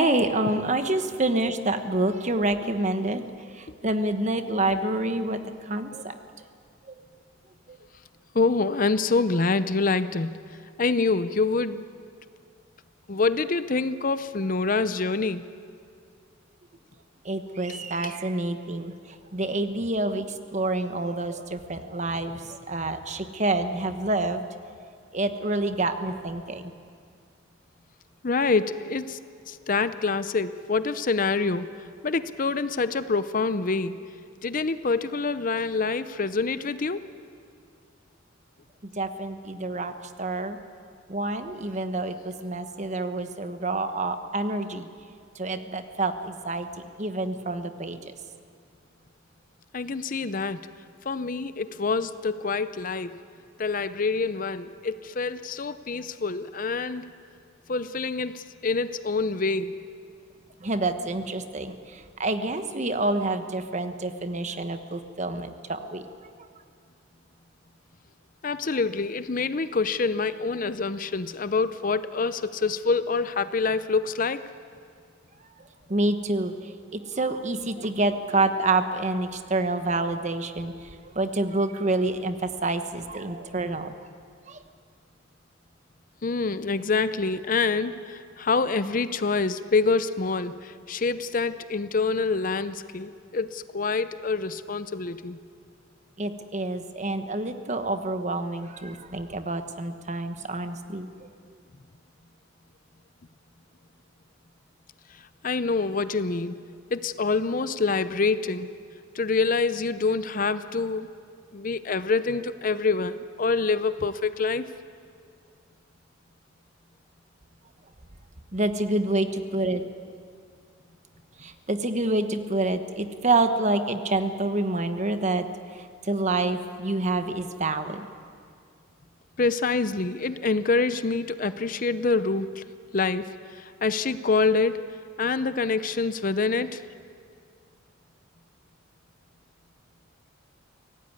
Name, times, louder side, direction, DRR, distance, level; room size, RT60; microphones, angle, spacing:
voice 1, 0.0-3.3 3.6-5.4 5.7-6.1 7.7-7.8 17.2-18.9 19.3-20.3 20.5-24.4 25.1-26.6 39.0-39.9 40.2-40.6 41.1-44.9 45.4-46.7 47.0-48.1 60.6-66.0 75.9-80.7 81.1-83.9 84.5-84.6 96.2-101.1 118.5-119.8 121.4-125.5 126.1-128.1, right 2 dB, 35° right, 8 dB, 1.2 m, -27 dB
voice 2, 8.3-10.3 10.8-11.8 13.1-15.4 18.0-18.1 19.6-19.7 28.2-29.2 29.5-31.7 32.0-34.0 34.4-37.1 49.7-50.6 51.0-53.2 53.6-57.1 57.7-59.8 68.4-74.4 86.2-95.4 105.4-106.6 106.9-108.7 109.1-111.1 111.5-114.6 129.4-132.6 132.9-134.8 135.2-136.8, left 4 dB, 45° left, 13 dB, 0.6 m, -26 dB
23.5 x 18.0 x 9.6 m, 2.2 s
head